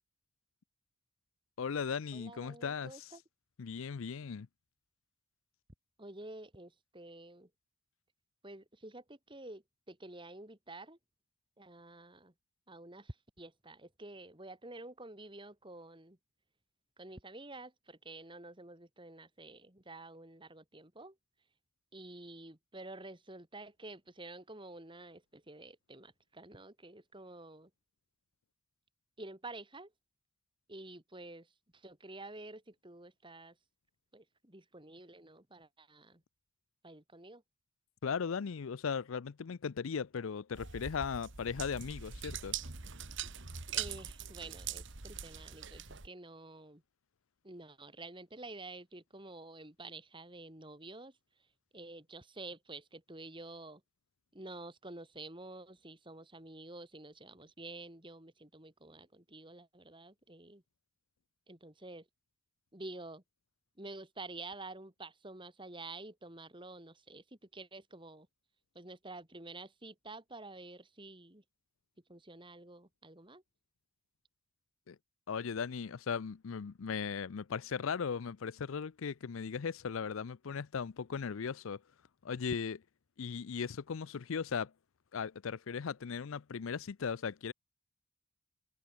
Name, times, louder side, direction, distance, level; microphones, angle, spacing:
voice 1, 1.6-3.1 3.6-4.5 38.0-42.6 74.9-75.0 75.3-81.8 82.2-82.8 83.2-84.7 85.1-87.5, left 6 dB, 70° left, 0.5 m, -37 dB
voice 2, 2.1-3.2 6.0-7.5 8.4-11.0 11.6-12.3 12.7-16.2 17.0-21.2 21.9-27.7 29.2-29.9 30.7-33.5 34.1-36.2 36.8-37.4 43.7-46.8 47.4-51.2 51.7-53.8 54.3-60.6 61.5-62.1 62.7-63.2 63.8-68.3 68.7-71.4 72.1-73.4, right 2 dB, 25° right, 3.2 m, -49 dB
sound 1, 40.5-46.1, right 8 dB, 60° right, 2.0 m, -42 dB
head